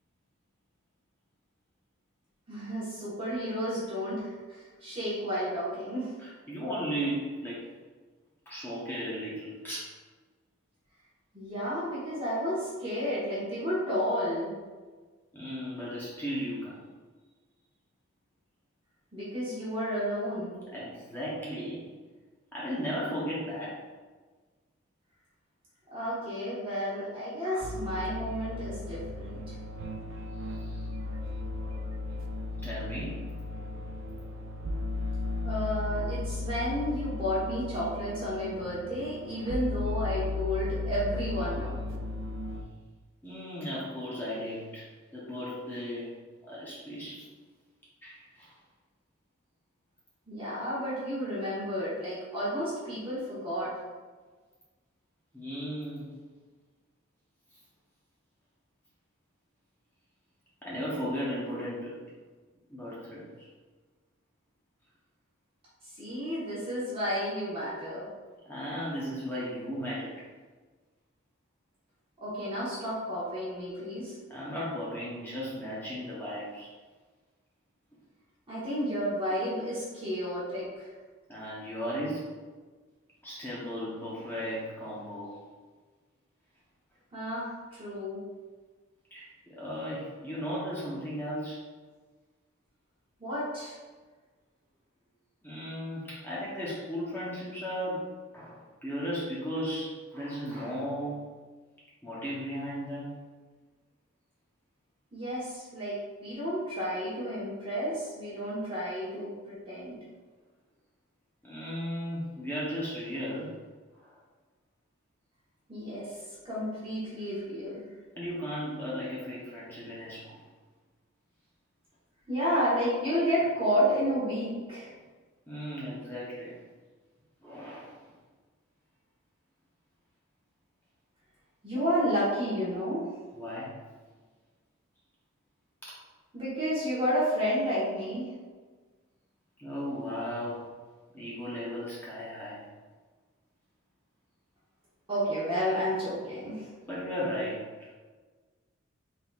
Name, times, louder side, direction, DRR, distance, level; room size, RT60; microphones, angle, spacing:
voice 1, 2.5-6.1 11.3-14.6 19.1-20.6 25.9-29.4 35.4-42.0 50.3-53.7 65.8-68.1 72.2-74.2 78.5-80.9 87.1-88.2 93.2-93.8 105.1-110.0 115.7-117.9 122.3-124.9 131.6-133.1 136.3-138.3 145.1-146.7, equal, 25° right, -9 dB, 1.2 m, -31 dB
voice 2, 6.2-7.7 8.5-9.8 15.3-16.8 20.7-21.9 22.5-23.8 27.4-27.6 30.5-30.9 32.6-33.2 35.8-36.1 39.7-39.9 43.2-46.2 46.4-47.3 48.0-48.5 51.3-51.4 55.3-56.1 60.6-62.1 62.7-63.5 66.2-66.3 68.5-70.2 74.3-76.7 81.3-82.4 83.2-85.3 89.1-91.6 95.4-101.3 102.0-103.2 111.4-113.5 113.9-114.2 118.2-120.4 125.5-126.6 127.4-128.1 133.4-133.7 135.8-135.9 139.6-140.7 141.1-142.6 146.9-147.9, equal, 10° left, -7 dB, 0.7 m, -36 dB
Dark Server, 27.6-42.6, left 2 dB, 75° right, 0.4 m, -35 dB
4.0 x 3.9 x 2.4 m, 1.4 s
head